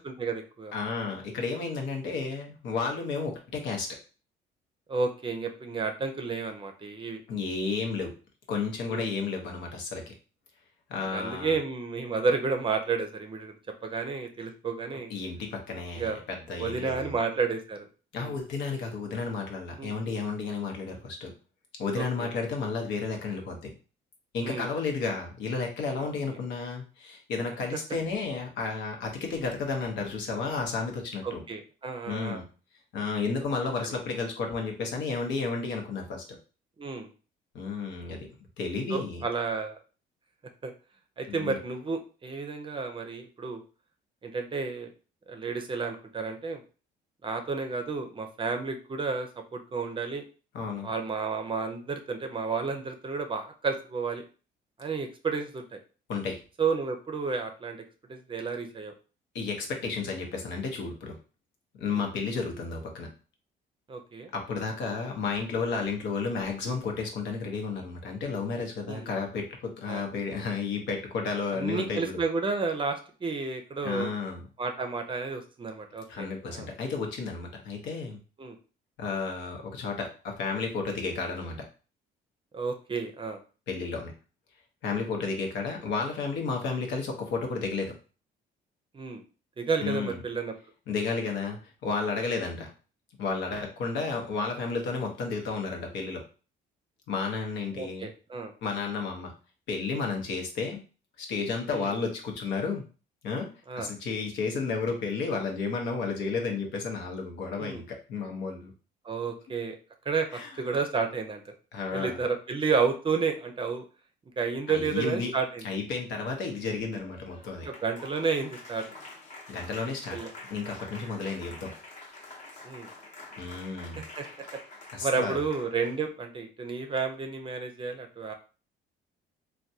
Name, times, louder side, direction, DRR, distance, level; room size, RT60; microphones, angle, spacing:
voice 1, 0.0-0.7 2.0-2.1 4.9-7.2 8.9-9.1 11.1-13.5 13.8-15.1 16.0-16.2 16.6-17.9 18.2-18.3 19.8-19.9 22.0-22.3 24.4-24.7 26.0-26.1 31.2-32.4 33.8-34.0 36.8-37.1 38.9-39.8 40.6-40.7 41.2-43.6 44.2-44.9 45.3-46.6 47.2-50.2 50.8-54.2 54.8-55.8 56.6-57.8 58.1-58.9 61.9-62.0 63.9-64.3 68.9-69.1 69.9-70.0 71.5-74.1 74.6-76.7 78.4-78.6 82.5-83.4 88.9-89.2 89.6-90.5 97.8-98.5 101.7-101.9 103.7-103.9 107.6-107.8 109.0-109.8 110.1-111.5 111.9-113.8 114.4-115.7 117.7-118.8 120.1-120.3 122.6-122.9 124.2-124.3 124.5-124.6 125.0-128.3, right 4 dB, 25° right, 6 dB, 0.5 m, -31 dB
voice 2, 0.7-3.9 7.3-8.1 8.5-10.1 10.9-11.6 15.1-17.1 18.1-21.3 21.8-23.7 24.3-31.4 32.1-32.4 32.9-36.2 37.5-38.3 38.6-39.2 41.3-41.6 50.5-50.9 56.1-56.4 59.3-61.2 61.8-63.1 64.3-72.2 73.8-74.4 76.1-78.2 79.0-81.7 83.7-84.1 84.8-88.0 89.8-90.2 90.9-92.7 93.2-96.2 97.1-98.1 98.6-99.3 99.7-100.8 101.2-102.8 103.2-103.5 103.7-108.7 110.3-110.8 111.7-112.2 114.7-115.3 115.6-117.7 119.5-120.2 120.5-121.7 123.4-124.0 124.9-125.4, left 4 dB, 75° left, 2 dB, 0.9 m, -32 dB
Applause, 116.9-126.1, left 2 dB, 40° left, 0.9 m, -47 dB
3.3 x 2.2 x 2.7 m, 0.35 s
cardioid pair, 95°, 19 cm